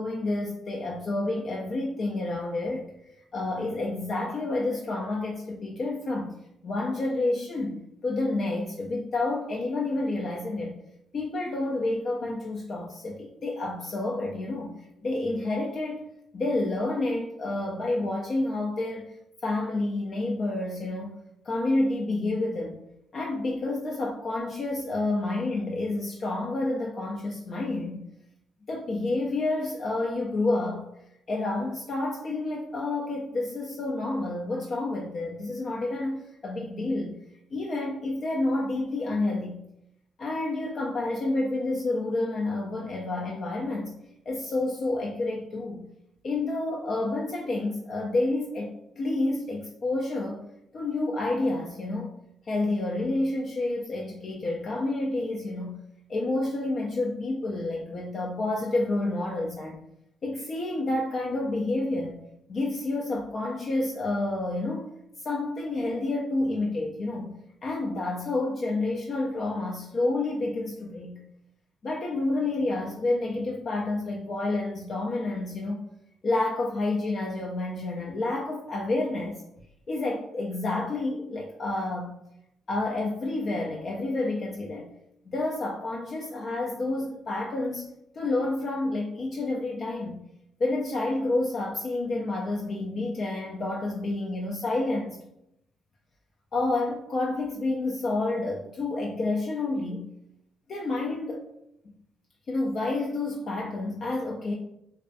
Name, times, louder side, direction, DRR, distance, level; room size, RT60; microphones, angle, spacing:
voice 1, 0.0-2.9 3.3-6.3 6.6-10.8 11.1-16.1 16.3-19.1 19.4-21.2 21.5-22.8 23.1-28.0 28.7-30.9 31.3-37.2 37.5-39.6 40.2-43.9 44.3-45.9 46.2-50.4 50.7-52.2 52.4-55.8 56.1-59.8 60.2-62.2 62.5-64.9 65.2-71.2 71.8-75.8 76.2-79.4 79.9-82.1 82.7-84.9 85.3-87.9 88.2-90.2 90.6-95.2 96.5-100.1 100.7-101.5 102.5-104.5, left 2 dB, 50° left, 0 dB, 0.3 m, -29 dB
2.3 x 2.2 x 2.5 m, 0.79 s
cardioid pair, 90°, 0 cm